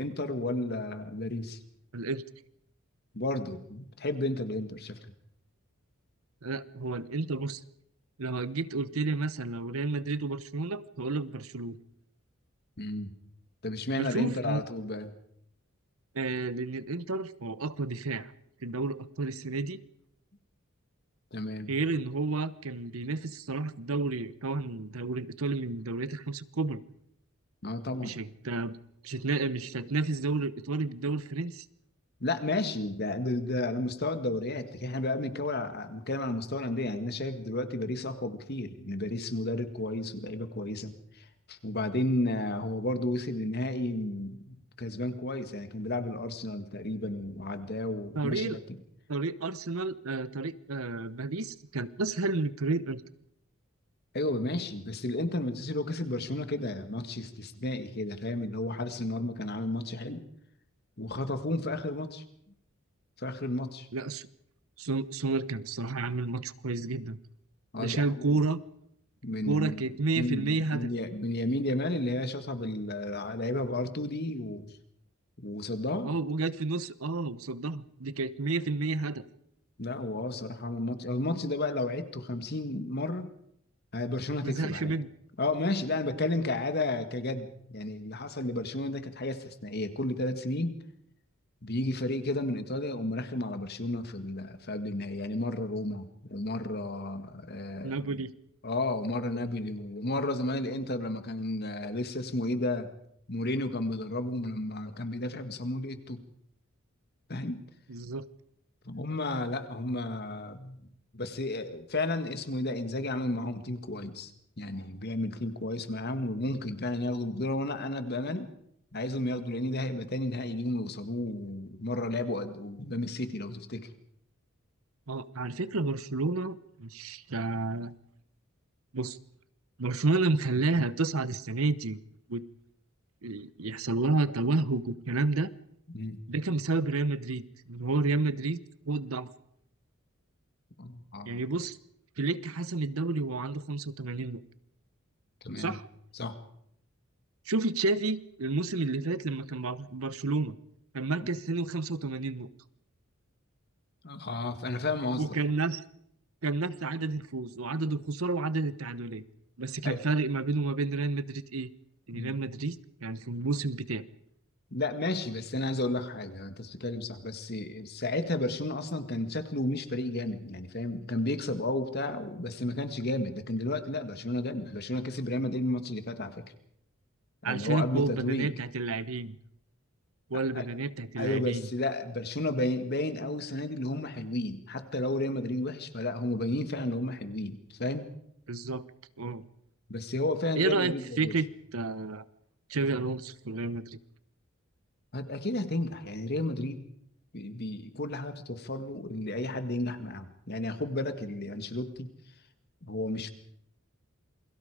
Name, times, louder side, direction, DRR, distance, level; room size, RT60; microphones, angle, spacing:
voice 1, 0.0-1.6 3.1-5.0 12.8-13.1 13.6-15.1 21.3-21.7 27.6-28.2 32.2-41.0 41.5-48.6 54.1-60.2 61.0-62.2 63.2-63.9 67.7-68.4 69.2-69.8 70.2-74.7 75.4-76.1 79.8-83.3 83.9-84.9 85.4-90.7 91.6-98.2 98.6-102.9 103.3-106.2 107.3-107.6 108.9-110.8 111.1-114.3 114.6-118.5 118.9-123.9 135.9-136.2 140.8-141.3 145.4-145.7 146.1-146.4 151.2-151.3 154.0-155.2 159.8-160.0 162.1-162.4 164.7-176.4 177.4-178.5 180.5-180.6 181.2-188.1 189.9-191.3 195.1-196.9 197.3-202.1 202.8-203.3, left 2 dB, 50° left, 9 dB, 1.9 m, -32 dB
voice 2, 1.9-2.2 6.4-7.6 8.2-11.8 13.9-14.6 16.1-18.3 18.6-19.8 21.7-26.8 28.0-28.8 29.0-31.7 48.1-48.6 49.1-53.0 63.9-64.3 64.8-67.2 67.8-68.6 69.5-70.9 76.0-79.2 84.4-85.1 97.8-98.3 107.9-108.3 125.1-127.9 128.9-129.2 129.8-132.0 132.3-132.4 133.2-135.5 136.3-138.6 138.9-139.3 141.2-141.8 142.2-144.4 145.6-145.8 147.5-150.5 150.9-152.5 155.2-155.8 156.4-159.2 159.6-161.7 162.1-164.0 177.4-179.3 180.3-181.7 188.5-188.8 189.2-189.4 190.6-191.5 191.7-192.2 192.7-194.0, right 3 dB, 85° right, 16 dB, 1.0 m, -31 dB
28.5 x 22.5 x 5.0 m, 0.72 s
head